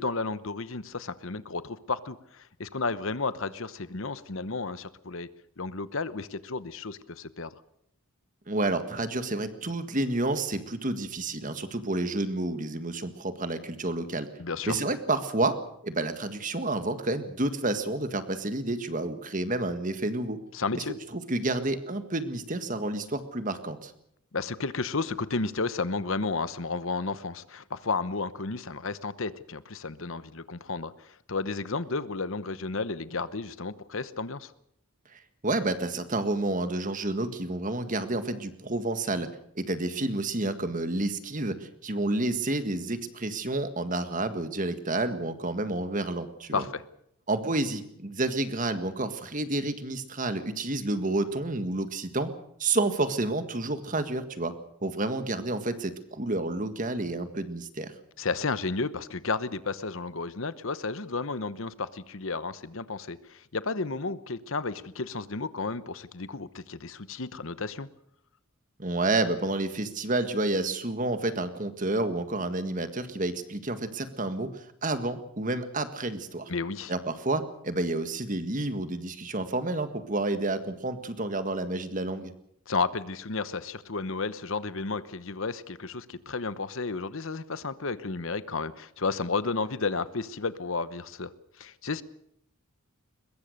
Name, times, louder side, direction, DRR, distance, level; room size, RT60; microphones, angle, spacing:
voice 1, 0.0-5.3 5.6-7.5 14.4-14.8 20.5-21.0 24.3-34.5 46.5-46.8 58.2-67.9 76.5-76.9 82.7-91.3 91.6-92.0, left 4 dB, 60° left, 15 dB, 1.0 m, -32 dB
voice 2, 8.5-14.3 14.7-15.6 15.8-20.4 20.7-20.8 21.1-23.9 35.1-39.3 39.6-46.7 47.3-52.3 52.6-54.5 54.8-57.9 68.8-76.5 76.9-82.3, right 2 dB, 35° right, 10 dB, 1.8 m, -30 dB
22.5 x 21.5 x 6.6 m, 0.73 s
head